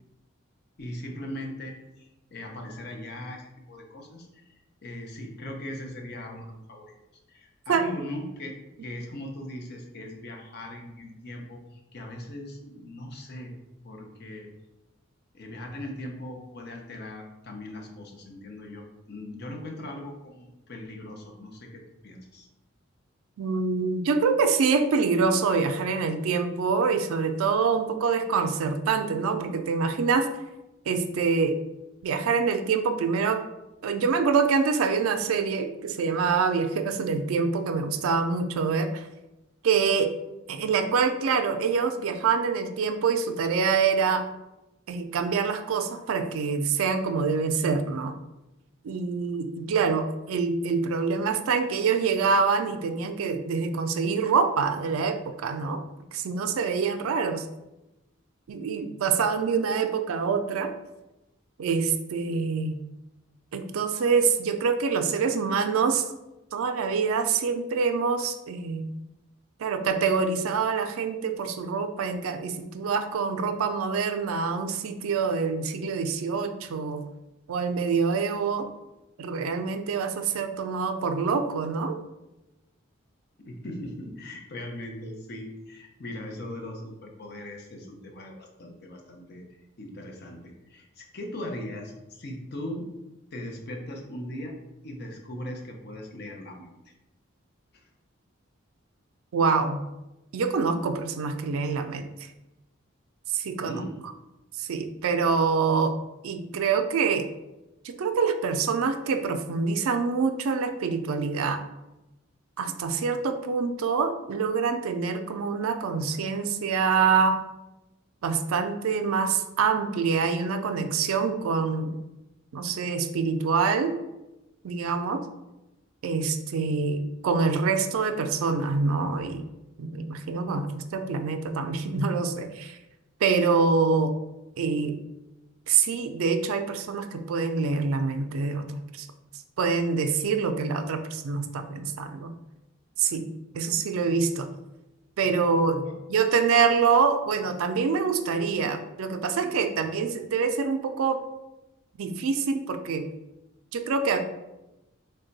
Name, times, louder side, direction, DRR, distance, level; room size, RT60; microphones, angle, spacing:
voice 1, 0.8-4.4 4.8-7.0 7.3-13.5 13.8-14.5 15.3-22.5 83.4-89.4 89.8-92.9 93.3-94.6 94.8-96.9 97.7-97.9 103.6-104.0, left 1 dB, 50° left, 1 dB, 0.6 m, -39 dB
voice 2, 23.4-30.3 30.9-31.6 32.0-33.4 33.8-39.1 39.6-40.1 40.5-44.3 44.9-48.1 48.8-55.8 56.1-57.5 58.5-60.7 61.6-62.8 63.5-66.0 66.5-68.9 69.6-77.0 77.5-78.7 79.2-82.0 99.3-99.8 100.3-102.1 103.3-103.8 104.6-105.9 106.2-107.3 107.8-111.6 112.6-117.4 118.2-122.0 122.5-123.9 124.6-125.2 126.0-129.4 129.8-132.8 133.2-134.1 134.6-135.0 135.7-139.1 139.6-142.3 143.0-143.3 143.5-144.5 145.2-151.2 152.0-153.0 153.7-154.2, right 5 dB, 90° right, 8 dB, 0.4 m, -25 dB
3.4 x 2.2 x 3.9 m, 0.97 s
head